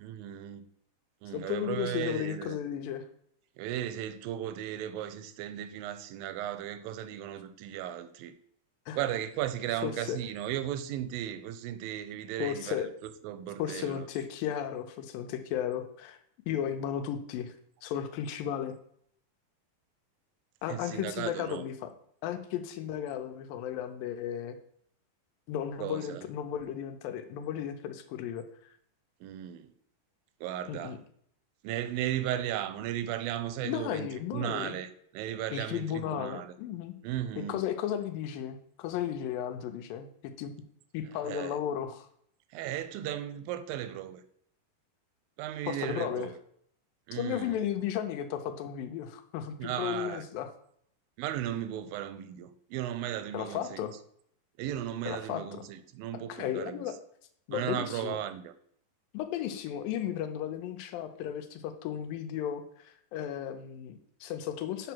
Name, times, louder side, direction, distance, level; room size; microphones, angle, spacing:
voice 1, 0.0-0.6 1.2-2.6 3.6-8.4 9.0-14.1 20.7-21.7 25.8-26.2 29.2-29.7 30.4-31.0 31.6-36.5 37.0-37.6 41.3-41.6 42.5-44.2 45.4-46.3 47.1-47.6 49.6-50.2 51.2-53.8 54.6-56.8 57.5-58.5, right 11 dB, 90° right, 2.3 m, -36 dB
voice 2, 1.3-3.0 8.9-9.0 9.8-10.2 12.4-12.9 13.6-16.2 16.5-17.5 17.8-18.7 20.6-21.9 22.2-24.6 25.5-28.5 30.7-31.0 33.6-34.8 35.5-37.0 37.5-40.1 40.4-40.5 40.9-42.1 45.7-46.3 47.1-50.5 53.3-53.9 55.1-55.6 56.1-56.9 57.5-58.2 59.1-64.9, left 10 dB, 80° left, 2.4 m, -34 dB
6.0 x 4.6 x 5.9 m
omnidirectional pair, 4.1 m